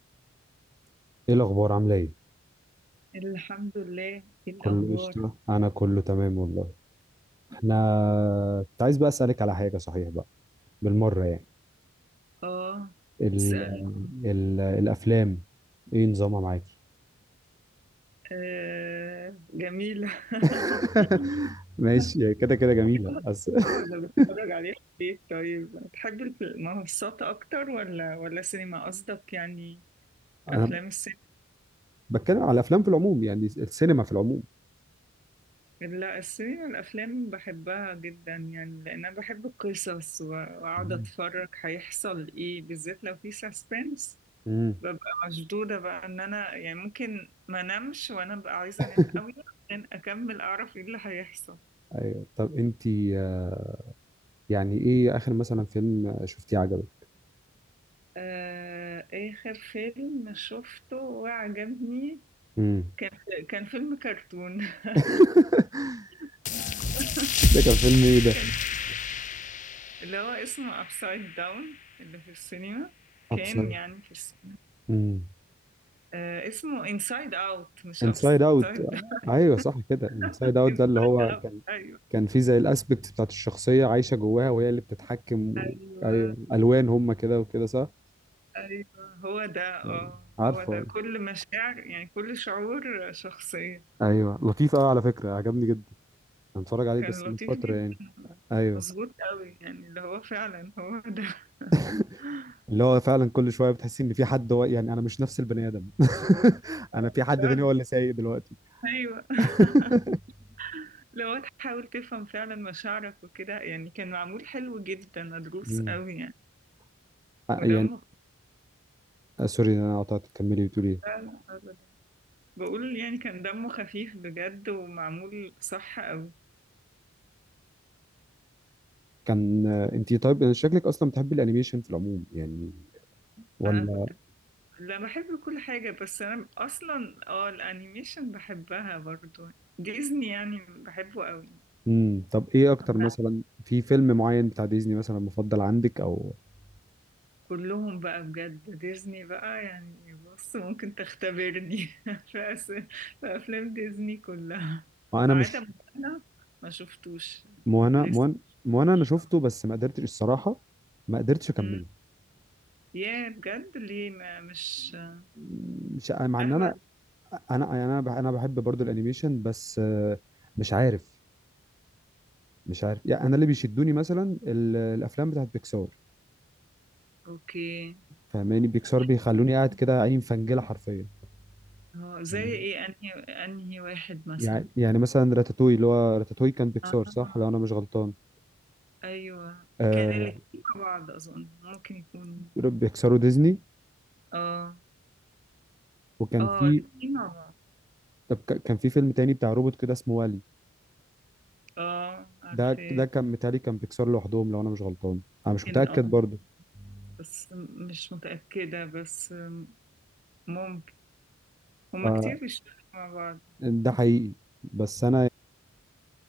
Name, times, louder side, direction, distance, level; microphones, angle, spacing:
voice 1, 1.3-2.1 4.6-6.7 7.5-10.2 10.8-11.4 13.2-15.4 15.9-16.6 20.4-21.5 21.8-23.9 24.2-24.3 30.5-30.8 32.1-34.4 44.5-44.8 48.8-49.1 51.9-53.8 54.5-56.9 62.6-62.9 64.9-66.1 67.5-68.4 73.4-73.7 74.9-75.2 78.0-81.3 82.1-85.7 86.0-87.9 89.8-90.0 90.4-90.8 94.0-95.8 96.5-97.9 98.5-98.8 101.7-102.2 102.7-108.4 109.4-110.2 115.7-115.9 117.5-117.9 119.4-121.0 129.3-132.7 133.6-134.1 141.9-146.3 155.1-155.6 157.7-158.4 158.6-160.6 161.1-161.8 165.4-166.7 167.5-170.2 170.6-171.0 172.7-175.9 178.3-181.1 184.4-188.1 189.8-190.3 192.6-193.6 196.3-196.8 198.3-200.4 202.5-206.4 212.0-212.3 213.6-214.3 214.7-215.3, right 1 dB, 15° right, 1.2 m, -24 dB
voice 2, 3.1-5.2 12.4-12.9 13.4-14.1 18.2-21.5 22.0-22.2 23.1-23.2 23.6-29.8 30.5-31.1 35.8-44.1 44.8-49.3 49.7-51.6 58.1-62.2 63.0-65.2 66.2-66.3 66.9-67.5 68.3-68.5 70.0-72.9 73.3-74.6 76.1-78.2 78.6-79.3 80.1-81.4 81.7-82.0 85.6-86.3 88.5-93.8 97.0-98.3 98.7-101.7 102.2-102.6 106.9-107.7 108.8-110.1 110.6-116.3 117.6-118.0 121.0-121.8 122.6-126.3 133.6-133.9 134.7-139.5 139.8-141.6 142.9-143.1 147.5-154.8 155.3-156.2 156.6-157.6 158.0-158.2 161.6-161.8 162.9-165.3 166.4-166.7 177.2-178.0 179.3-179.4 179.7-179.8 181.9-184.7 186.8-187.4 189.0-189.6 189.9-192.5 194.3-194.8 196.4-197.5 201.8-203.0 205.6-206.3 207.2-209.7 210.5-210.8 211.9-213.4, right 3 dB, 35° right, 1.5 m, -35 dB
sound 1, 66.4-71.7, left 3 dB, 35° left, 1.4 m, -28 dB
head